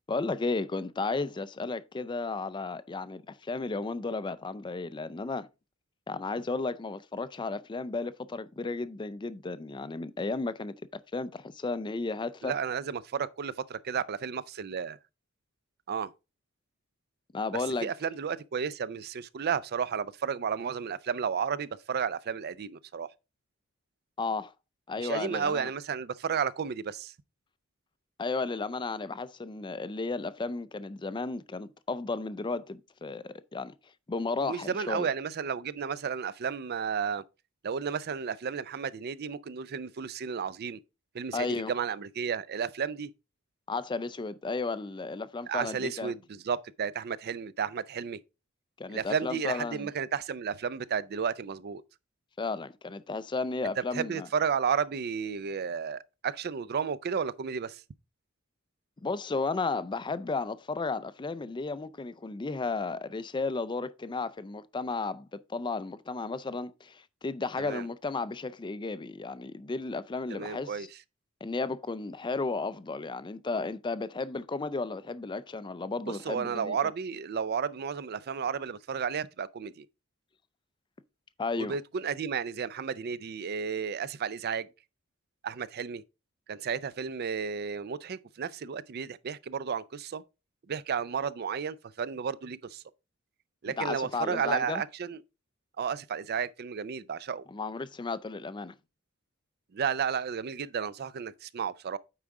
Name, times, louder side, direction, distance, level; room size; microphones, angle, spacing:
voice 1, 0.1-5.5 6.1-10.7 11.1-12.5 17.3-17.9 24.2-24.5 24.9-25.7 28.2-33.7 34.1-35.1 41.3-41.7 43.7-46.1 48.8-49.9 52.4-54.3 59.0-70.9 71.4-76.9 81.4-81.8 93.8-94.8 97.5-98.7, left 3 dB, 20° left, 0.4 m, -34 dB
voice 2, 12.4-15.0 15.9-16.1 17.5-23.1 25.0-27.1 34.4-37.2 37.6-40.8 41.1-43.1 45.5-48.2 48.9-51.8 53.9-57.8 67.6-67.9 70.3-70.9 76.0-79.9 81.6-84.7 85.4-86.0 86.5-90.2 90.7-92.8 93.6-95.2 95.8-97.5 99.7-102.0, right 6 dB, 50° right, 0.4 m, -32 dB
8.7 x 4.8 x 3.7 m
head